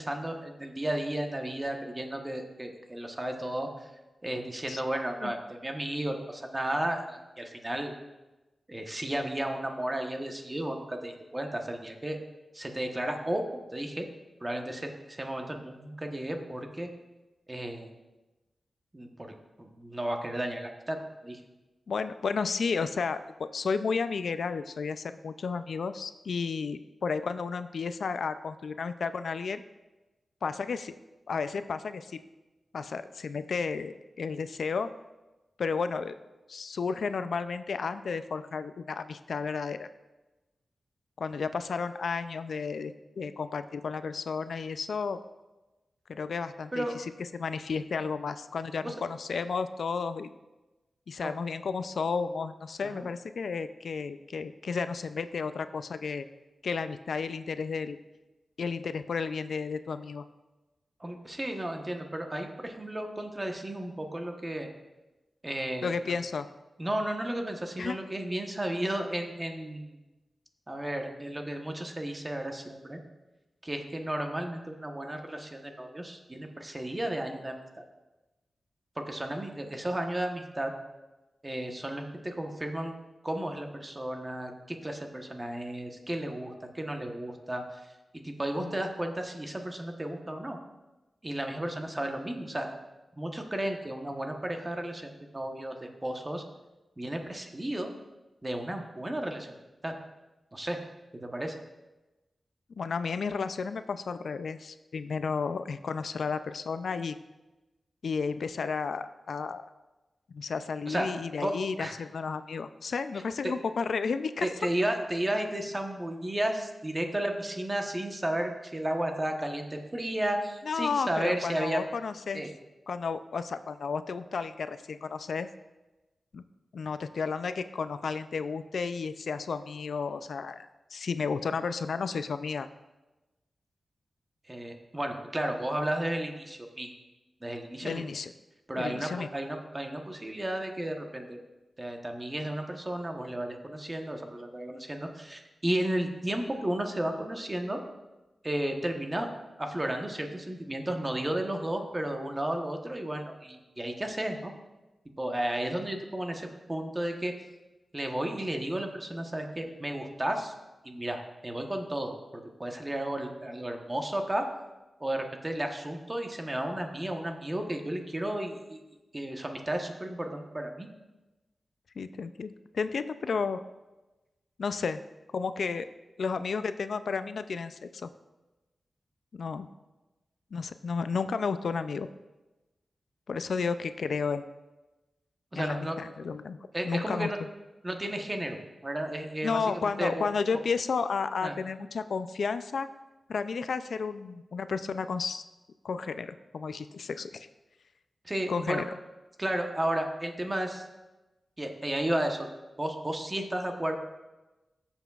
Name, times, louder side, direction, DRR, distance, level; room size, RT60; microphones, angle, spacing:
voice 1, 0.0-3.9 4.2-7.9 8.7-12.2 12.5-13.4 13.7-14.1 14.4-16.9 17.5-17.9 18.9-21.4 46.7-46.9 48.8-48.9 51.2-51.3 52.9-53.1 61.0-64.7 65.4-66.1 66.8-69.9 70.7-73.0 73.6-77.6 79.0-80.7 81.4-82.9 83.2-87.6 88.1-90.6 91.2-92.8 93.2-96.4 97.0-97.9 98.4-99.5 99.8-99.9 100.5-100.8 101.1-101.5 110.9-111.1 111.4-111.5 111.8-111.9 113.4-113.5 114.4-121.8 122.3-122.5 134.5-136.9 137.4-138.0 138.7-141.4 141.8-147.8 148.4-149.3 149.6-154.5 155.2-157.3 157.9-160.5 160.8-164.4 165.0-168.8 169.1-170.9 185.5-186.0 186.7-187.4 187.8-189.6 190.0-190.2 191.4-191.5 198.2-198.8 199.4-200.8 201.6-202.5 202.8-204.0, right 1 dB, 20° right, 3 dB, 1.0 m, -33 dB
voice 2, 21.9-29.6 30.4-30.9 31.3-32.2 32.7-34.9 35.6-36.2 36.5-39.9 41.2-45.2 46.1-50.3 51.1-56.2 56.6-58.0 58.6-60.2 65.8-66.5 67.8-68.0 88.6-88.8 102.8-107.2 108.0-109.7 110.3-114.5 120.6-122.4 122.9-125.5 126.3-126.4 126.7-130.7 130.9-132.7 137.8-138.3 138.8-139.3 172.0-173.6 174.6-175.0 175.3-175.9 176.2-178.1 179.3-179.7 180.5-182.1 183.3-184.4 185.5-186.6 186.8-187.3 189.4-192.9 193.3-195.4 195.8-197.5 198.5-198.9, left 5 dB, 80° left, 11 dB, 0.3 m, -32 dB
14.5 x 7.1 x 2.4 m, 1.1 s
wide cardioid pair, 100°, 0 cm